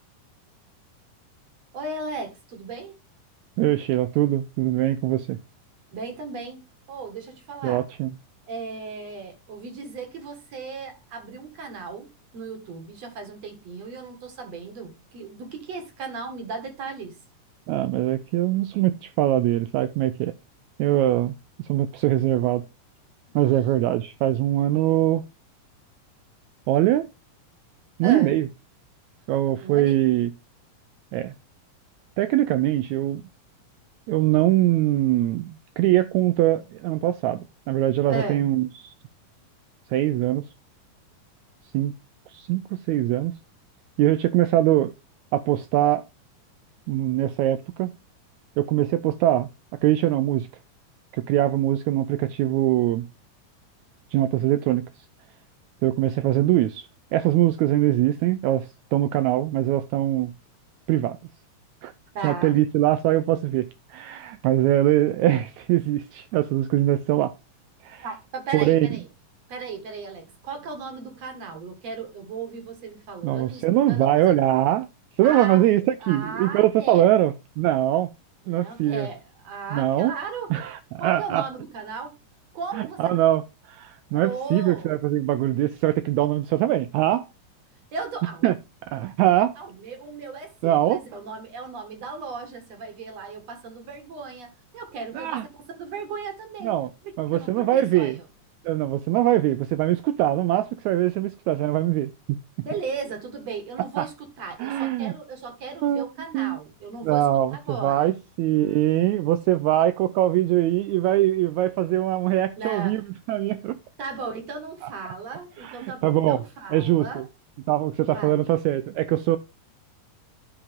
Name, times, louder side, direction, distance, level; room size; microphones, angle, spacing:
voice 1, 1.7-2.9 5.9-6.6 6.9-7.9 8.5-12.1 12.3-17.1 28.0-28.3 29.6-29.9 38.1-38.5 62.1-62.6 68.0-69.1 69.5-74.4 75.2-75.6 76.0-77.1 78.5-80.5 81.0-82.2 82.5-83.2 84.1-84.9 87.9-88.5 89.6-95.4 95.8-96.7 97.3-98.2 102.6-108.1 112.6-113.0 114.0-117.3 118.1-118.4, right 4 dB, 55° right, 2.7 m, -36 dB
voice 2, 3.6-5.4 7.6-8.2 17.7-20.3 20.8-22.6 23.3-25.2 26.7-27.1 28.0-28.5 29.3-30.3 31.1-31.3 32.2-33.2 34.1-38.9 39.9-40.4 41.7-41.9 42.3-43.3 44.0-44.9 45.3-46.0 46.9-47.9 48.6-49.5 49.8-50.5 51.1-53.1 54.1-54.9 55.8-60.3 60.9-61.2 61.8-61.9 62.2-67.3 67.8-68.1 68.5-68.9 73.2-74.9 75.2-78.1 78.5-79.1 79.7-80.1 80.5-81.5 82.7-87.3 88.4-88.6 88.9-89.6 90.6-91.0 95.1-95.4 96.6-96.9 97.2-98.2 98.6-102.4 104.0-104.1 104.6-105.1 105.8-106.1 106.3-106.6 107.0-113.8 114.8-114.9 115.6-116.4 116.7-117.2 117.7-119.4, right 14 dB, 90° right, 1.6 m, -22 dB
12.5 x 5.0 x 3.5 m
omnidirectional pair, 3.9 m